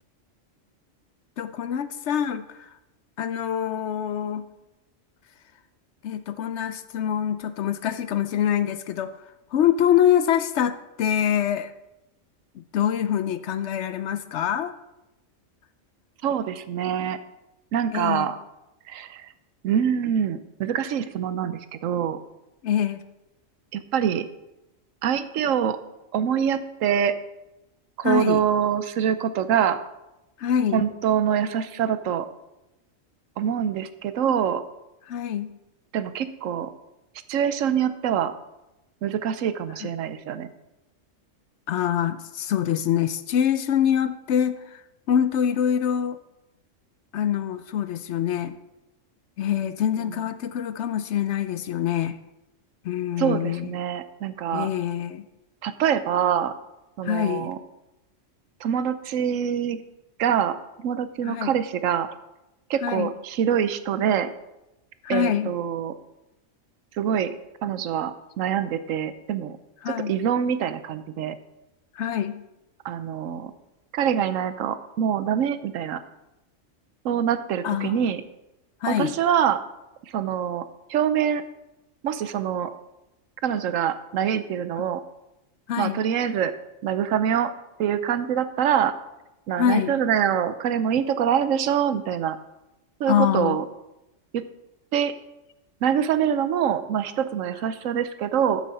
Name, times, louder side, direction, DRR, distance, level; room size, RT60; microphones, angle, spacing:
voice 1, 1.4-2.7 3.2-4.5 6.0-9.1 9.5-11.7 12.6-14.7 17.9-18.3 22.6-23.1 28.0-28.4 30.4-30.8 35.1-35.5 39.8-39.9 41.7-44.8 45.1-46.2 47.1-48.6 49.4-52.2 52.8-53.7 54.5-55.3 57.0-57.5 61.2-61.6 62.8-63.1 65.0-65.5 69.8-70.1 72.0-72.4 77.6-78.0 78.8-79.1 85.7-86.0 89.6-89.9 93.1-93.6, left 9 dB, 65° left, 12 dB, 0.8 m, -25 dB
voice 2, 16.2-17.2 17.7-18.4 18.9-19.3 19.6-22.2 23.7-24.3 25.0-25.8 26.1-27.1 28.0-29.8 30.7-32.3 33.4-34.6 35.9-36.7 37.3-38.3 39.0-40.5 53.2-54.7 55.6-56.5 57.0-57.6 58.6-59.8 60.2-60.6 60.8-62.1 62.7-64.3 65.1-65.9 66.9-67.3 67.6-69.6 69.9-71.4 72.8-73.5 73.9-76.0 77.0-78.2 78.9-79.6 80.1-80.6 80.9-81.4 82.0-82.7 83.4-85.0 85.8-86.5 86.8-87.5 87.8-88.9 89.5-92.4 93.0-93.6 94.3-94.4 94.9-95.1 95.8-98.6, right 8 dB, 80° right, 12 dB, 1.0 m, -25 dB
13.0 x 7.4 x 4.1 m, 0.94 s
omnidirectional pair, 1.3 m